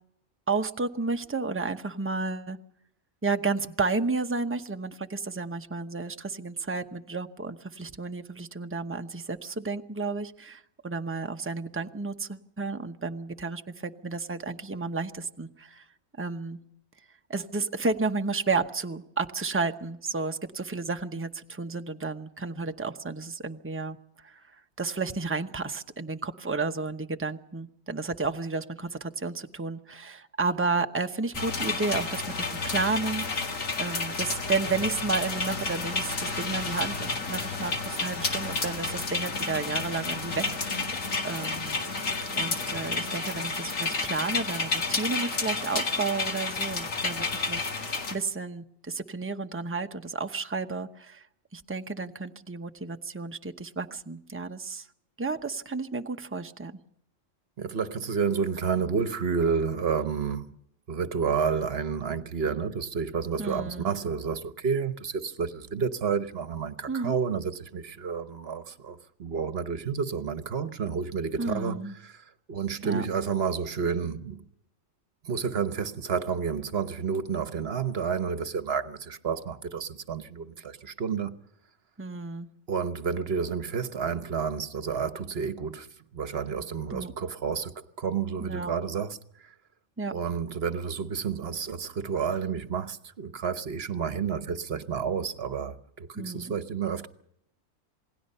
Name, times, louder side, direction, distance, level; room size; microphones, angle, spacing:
voice 1, 0.5-2.6 3.2-15.8 16.2-16.6 17.3-24.0 24.2-24.5 24.8-33.2 33.8-41.9 42.4-51.3 51.5-54.9 55.2-56.7 63.4-63.9 66.9-67.2 71.4-71.9 72.8-73.0 82.0-82.5 86.9-87.1 88.4-88.7 90.0-90.1 96.1-96.6, right 4 dB, 10° right, 0.8 m, -32 dB
sound 1, 31.3-48.1, left 3 dB, 80° left, 2.4 m, -31 dB
voice 2, 57.6-60.5 60.9-74.4 75.2-81.4 82.7-89.5 90.1-97.1, right 6 dB, 50° right, 1.2 m, -30 dB
27.5 x 19.5 x 5.5 m
omnidirectional pair, 1.3 m